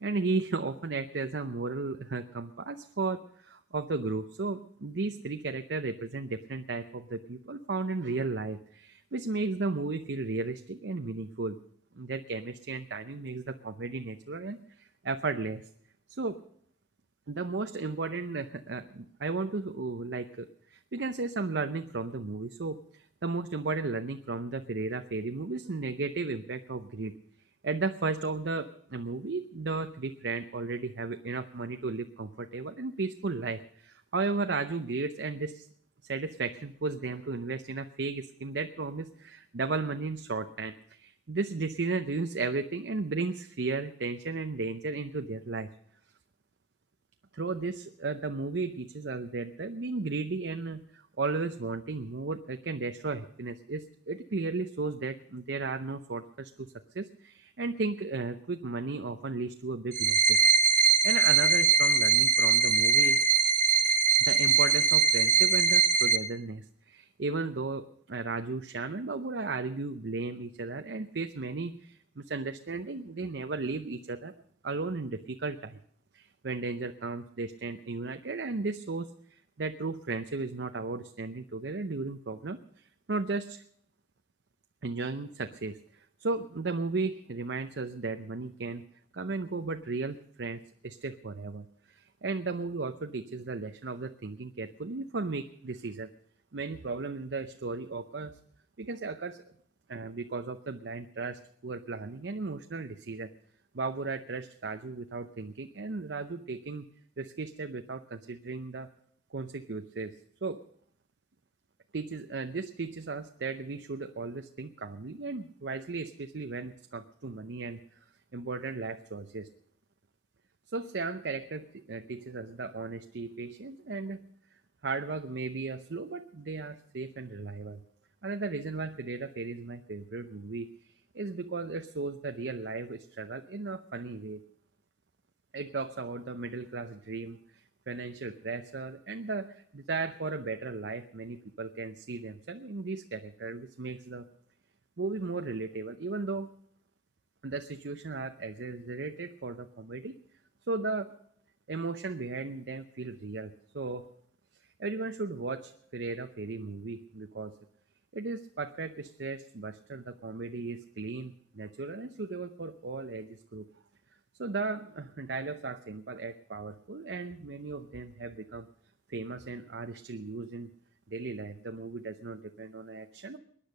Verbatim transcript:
and he often acts as a moral uh, compass for of the group. So these three characters represent different type of the people found in real life, which makes the movie feel realistic and meaningful. Their chemistry and timing makes the comedy natural and effortless. So the most important uh, I want to uh, like uh, we can say some learning from the movie. So the most important learning from the Ferreira Fairy movie is negative impact of greed. At the first of the uh, movie, the three friends already have enough money to live comfortable and peaceful life. However, Raju greeds and this satisfaction push them to invest in a fake scheme that promise double money in short time. This decision ruins everything and brings fear, tension and danger into their life. Through this, uh, the movie teaches us that the being greedy and uh, always wanting more uh, can destroy happiness. It's, it clearly shows that there are no shortcuts to success, and think uh, quick money often leads to a big losses. And another strong learning from the movie is the importance of friendship and the togetherness. Even though uh, Raju, Shyam, and Babura argue, blame each other, and face many misunderstandings, they never leave each other alone in difficult times. When danger comes, they stand united, and this shows that true friendship is not about standing together during problem, not just enjoying success. So the movie reminds us that money can come and go, but real friends stay forever. And the movie also teaches the lesson of the thinking carefully before making decision. Many problem in the story occurs, we can say occurs uh, because of the blind trust, poor planning, and emotional decision. Babura trusts Raju without thinking, and Raju taking risky step without considering the consequences. So teaches uh, this teaches us that we should always think calmly and wisely, especially when it comes to money and important life choices. So Sam character t- uh, teaches us the honesty, patience, and hard work may be a slow, but they are safe and reliable. Another reason why Ferreira Fairy is my favorite movie is because it shows the real life struggle in a funny way. It talks about the middle class dream, financial pressure, and the desire for a better life. Many people can see themselves in these characters, which makes the movie more relatable, even though the situations are exaggerated for the comedy. So the emotion behind them feel real. So everyone should watch Ferreira Fairy movie because it is perfect stress buster. The comedy is clean, natural, and suitable for all ages group. So the uh, dialogues are simple yet powerful, and many of them have become famous and are still used in daily life. The movie does not depend on action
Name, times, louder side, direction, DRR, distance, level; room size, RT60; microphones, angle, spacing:
voice 1, 0.0-3.2 3.7-8.6 9.1-11.5 12.0-14.6 15.0-15.6 16.2-16.4 17.3-20.4 20.9-22.8 23.2-27.1 27.6-33.6 34.1-35.6 36.1-40.7 41.3-45.7 47.4-50.8 51.2-56.5 57.0-60.4 61.0-63.2 64.2-66.6 66.9-71.7 72.2-74.3 74.6-75.6 76.4-79.1 79.6-82.6 83.1-83.6 84.8-85.8 86.2-88.8 89.2-91.6 92.2-96.1 96.5-98.3 98.8-99.4 99.9-103.3 103.8-106.8 107.2-108.9 109.3-110.1 110.4-110.6 111.9-117.8 118.3-119.5 120.7-124.2 124.8-127.8 128.2-130.7 131.2-134.4 135.5-137.4 137.9-139.5 139.7-144.2 145.0-146.5 147.4-150.1 150.7-151.1 151.7-154.0 154.8-157.5 158.1-163.6 164.4-168.7 169.1-170.7 171.1-173.4, right 3 dB, 85° right, 7 dB, 0.7 m, -35 dB
sound 1, 59.9-66.2, right 6 dB, 50° right, 1.1 m, -22 dB
21.5 x 10.0 x 6.4 m, 0.63 s
head